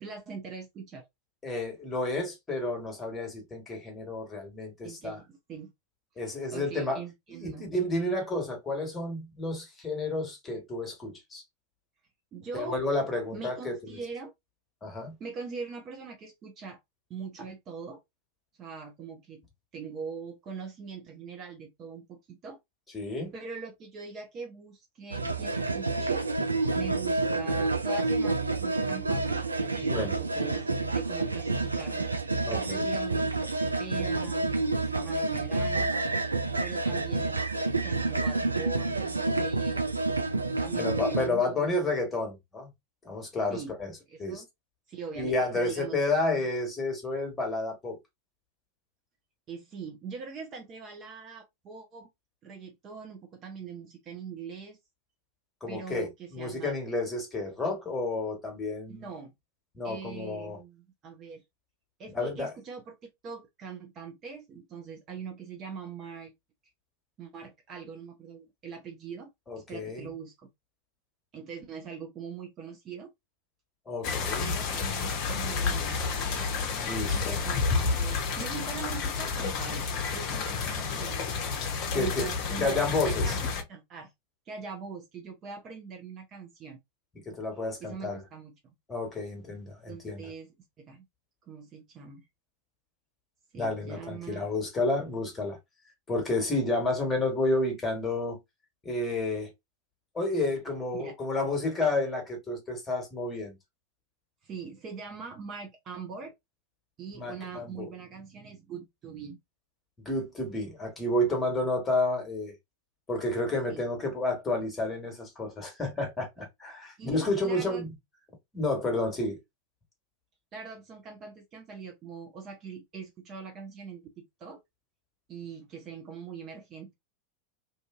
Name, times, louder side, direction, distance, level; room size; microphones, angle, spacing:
voice 1, 0.0-1.1 4.8-5.7 6.2-7.7 12.3-12.8 13.3-14.3 15.2-16.8 17.1-18.0 18.6-19.4 19.7-22.6 23.3-26.2 26.7-30.7 30.9-32.1 32.5-36.0 36.6-39.9 40.6-41.7 43.5-43.7 44.1-44.5 44.9-46.0 49.5-52.1 52.4-54.8 55.7-56.8 58.9-59.3 59.8-61.4 62.0-63.0 63.2-66.3 67.2-69.3 69.6-70.5 71.3-73.1 74.4-76.0 77.1-79.9 80.1-81.3 81.9-84.1 84.5-86.8 87.8-88.7 89.9-91.0 91.4-92.3 93.5-94.5 100.9-101.1 104.4-106.3 107.0-109.4 113.7-113.8 117.0-117.8 120.5-124.6 125.3-126.9, right 5 dB, 30° right, 0.6 m, -42 dB
voice 2, 1.4-5.2 6.2-7.0 7.3-11.4 12.5-14.0 14.8-15.1 22.9-23.3 29.8-30.2 32.5-32.9 40.8-42.7 43.0-43.9 44.2-44.4 45.1-48.0 55.6-59.1 59.7-60.6 62.1-62.5 69.5-70.1 73.9-74.5 76.8-77.4 81.9-82.3 82.6-83.4 87.2-88.2 88.9-90.2 93.5-95.6 96.1-98.4 98.8-99.5 100.1-103.6 107.1-107.9 110.0-112.5 113.1-117.9 118.5-119.4, left 2 dB, 15° left, 1.3 m, -30 dB
sound 1, 25.1-41.3, right 3 dB, 80° right, 0.4 m, -29 dB
sound 2, 74.0-83.6, left 5 dB, 40° left, 0.7 m, -30 dB
2.7 x 2.6 x 2.4 m
figure-of-eight pair, 90°, 0 cm